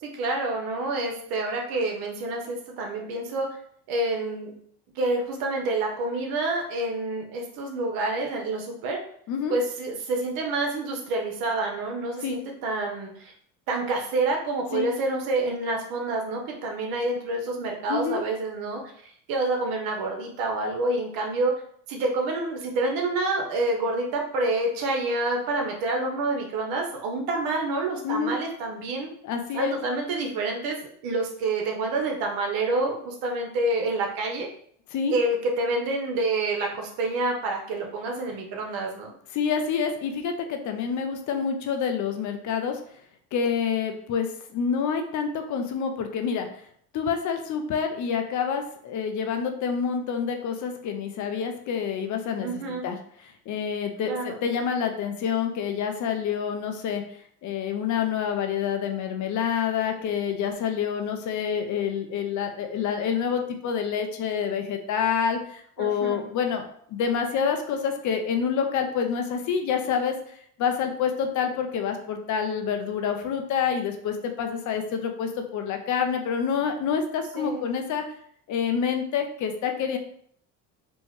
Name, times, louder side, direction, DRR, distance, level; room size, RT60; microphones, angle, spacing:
voice 1, 0.0-3.6 3.9-4.5 4.9-9.0 9.5-13.3 13.7-18.9 19.3-21.5 21.9-29.1 29.5-30.8 31.0-34.5 35.1-39.1 52.4-52.9 54.1-54.4 65.8-66.2 77.3-77.6, right 2 dB, 75° right, 1 dB, 1.0 m, -28 dB
voice 2, 17.9-18.2 28.0-28.3 29.2-29.8 34.9-35.1 39.3-42.8 43.3-46.5 46.9-52.5 52.8-57.0 57.4-78.0 78.5-80.0, left 7 dB, 55° left, 5 dB, 0.6 m, -27 dB
4.4 x 2.1 x 3.1 m, 0.63 s
supercardioid pair, 100°, 36 cm